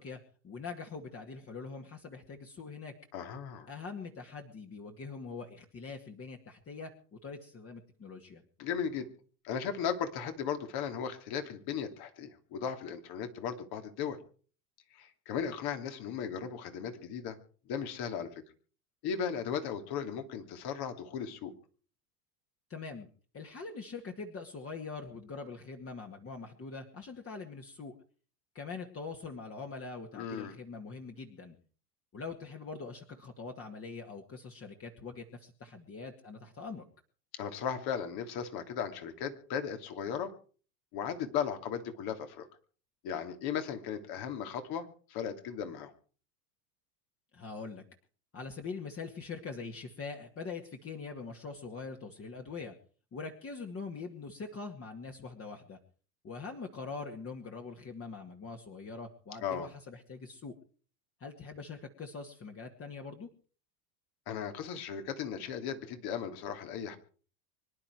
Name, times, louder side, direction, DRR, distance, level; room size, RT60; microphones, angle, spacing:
voice 1, 0.0-3.0 3.7-8.4 22.7-23.1 23.3-27.9 28.5-31.6 32.1-36.8 47.3-47.8 48.3-52.7 53.1-55.8 56.2-60.5 61.2-63.3, left 4 dB, 30° left, 3 dB, 2.2 m, -43 dB
voice 2, 3.1-3.7 8.6-9.1 9.4-14.2 14.9-17.4 17.7-18.4 19.0-21.5 30.1-30.6 37.3-40.3 40.9-42.5 43.0-45.9 59.4-59.7 64.3-67.0, left 7 dB, 50° left, 7 dB, 2.9 m, -36 dB
25.0 x 11.0 x 4.7 m, 0.42 s
hypercardioid pair, 95°, 48 cm